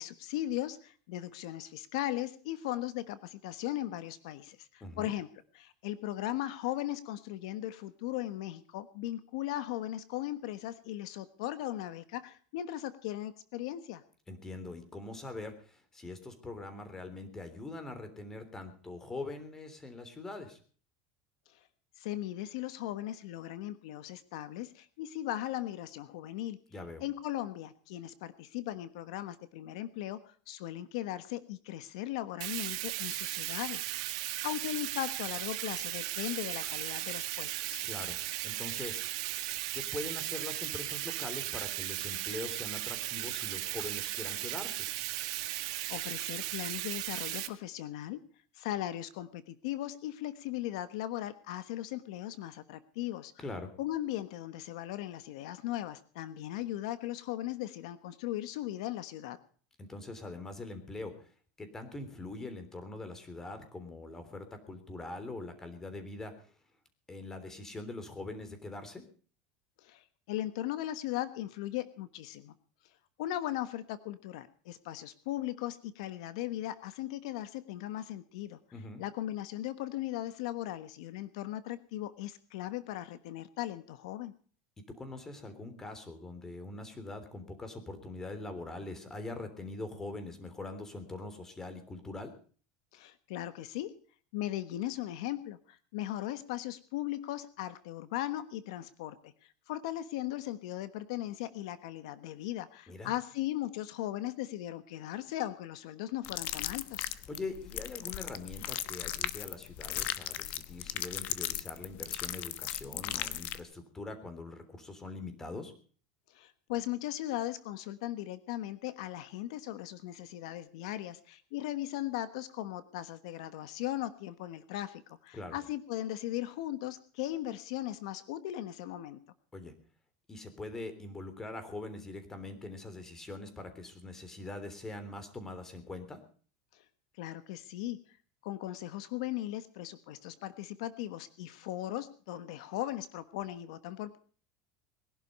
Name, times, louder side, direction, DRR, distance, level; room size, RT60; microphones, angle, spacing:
voice 1, 0.0-5.3 5.5-14.0 21.5-21.6 22.0-26.6 27.0-37.9 45.5-48.2 48.5-53.4 53.8-59.4 69.8-72.5 73.2-78.6 79.0-84.3 92.9-93.9 94.3-107.1 116.3-129.2 136.7-136.8 137.2-138.0 138.4-144.2, left 14 dB, 80° left, 13 dB, 1.2 m, -38 dB
voice 2, 4.8-5.1 14.3-20.6 26.7-27.0 37.8-38.2 38.4-39.0 39.7-44.9 53.4-53.7 59.8-61.3 61.6-66.5 67.1-69.0 78.7-79.0 84.9-92.3 102.9-103.1 107.3-115.7 125.3-125.6 129.5-129.7 130.3-136.2, left 2 dB, 15° left, 9 dB, 3.4 m, -43 dB
Bathtub (filling or washing), 32.4-47.5, right 17 dB, 75° right, 2.0 m, -36 dB
sound 1, 106.2-113.6, left 13 dB, 50° left, 1.1 m, -37 dB
21.0 x 11.5 x 5.4 m, 0.43 s
supercardioid pair, 140°, 3 cm